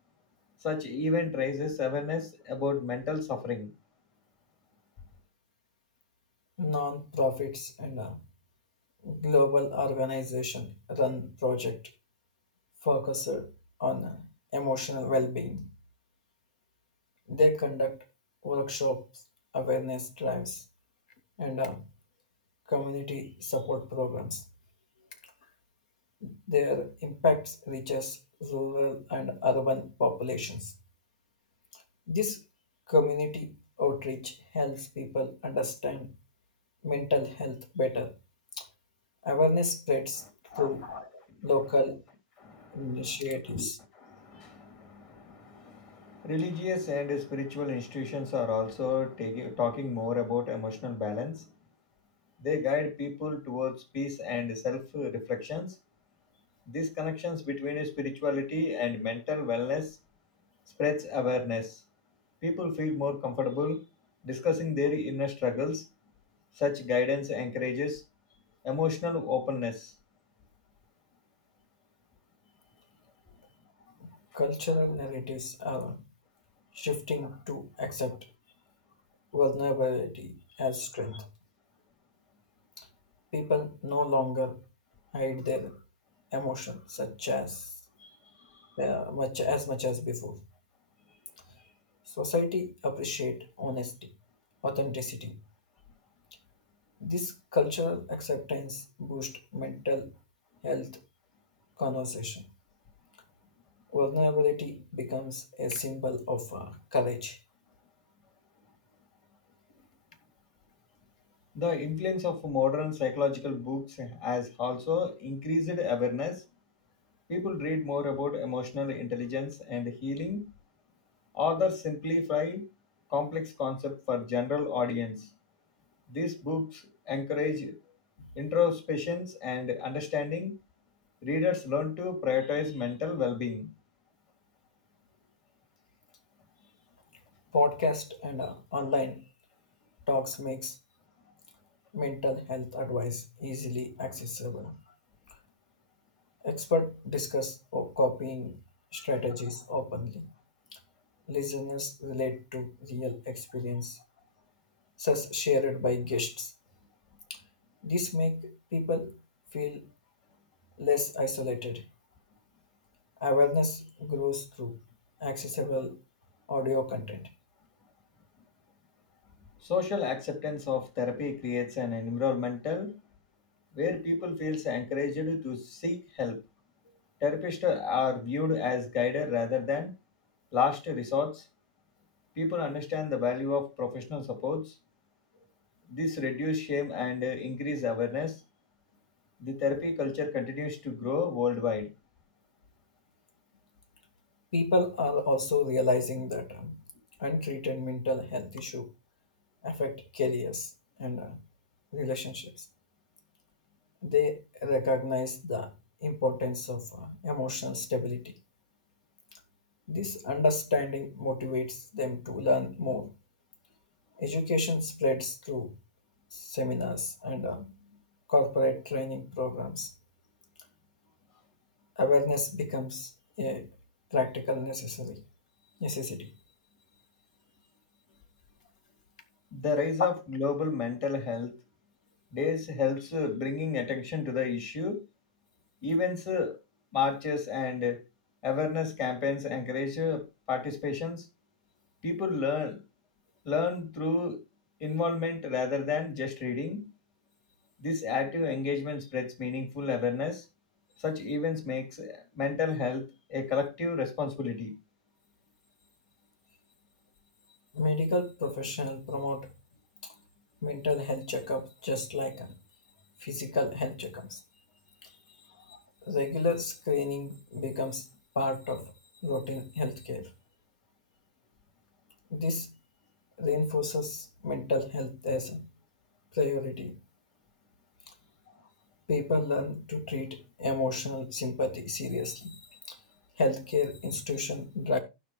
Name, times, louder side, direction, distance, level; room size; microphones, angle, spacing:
voice 1, 0.6-3.7 42.4-43.2 43.5-43.7 43.9-51.4 52.4-55.8 56.7-60.0 60.8-61.8 62.4-63.8 64.2-65.8 66.6-68.0 68.6-69.9 80.5-80.6 88.0-88.1 111.5-116.4 117.3-120.5 121.3-122.6 123.1-125.3 126.1-127.7 128.4-130.5 131.2-133.7 169.6-173.0 173.7-176.4 177.2-179.9 180.5-181.4 182.4-184.7 185.9-188.4 189.4-191.9 229.5-231.5 232.3-235.0 235.8-236.6 236.9-238.0 238.4-241.3 242.0-242.8 243.4-244.4 244.8-246.9 247.8-250.4 251.0-254.8, left 5 dB, 45° left, 3.6 m, -31 dB
voice 2, 6.6-8.2 9.0-11.8 12.8-13.5 13.8-15.7 17.3-18.0 18.4-19.0 19.5-20.6 21.4-21.8 22.7-24.4 26.2-30.7 32.1-32.4 32.9-36.1 36.8-38.1 38.6-38.7 39.2-40.2 40.5-41.1 41.4-42.0 42.7-43.8 74.0-76.1 76.7-78.2 79.3-81.3 82.8-82.9 83.3-84.6 85.1-85.8 86.3-87.7 88.8-90.4 92.2-94.1 94.6-95.4 97.0-100.1 100.6-101.0 101.8-102.5 103.9-107.4 128.2-128.3 137.5-139.2 140.1-140.7 141.9-144.8 146.4-148.5 148.9-150.3 151.3-154.0 155.0-156.5 157.3-157.4 157.8-159.1 159.5-159.9 160.8-161.9 163.2-164.7 165.2-166.0 166.5-167.3 194.5-196.8 197.2-198.9 199.6-200.7 201.0-201.4 201.9-202.5 204.0-205.7 206.0-208.3 209.9-213.1 214.2-215.7 216.3-217.7 218.3-219.9 222.0-223.1 223.4-223.7 224.1-225.2 225.8-226.3 257.7-259.5 260.6-262.6 263.2-264.4 265.7-265.8 266.1-268.0 268.4-270.3 272.3-272.7 273.4-275.6 276.3-277.0 279.1-283.0 283.4-285.0, left 3 dB, 90° left, 2.5 m, -30 dB
16.0 x 5.7 x 3.3 m
supercardioid pair, 135°, 4 cm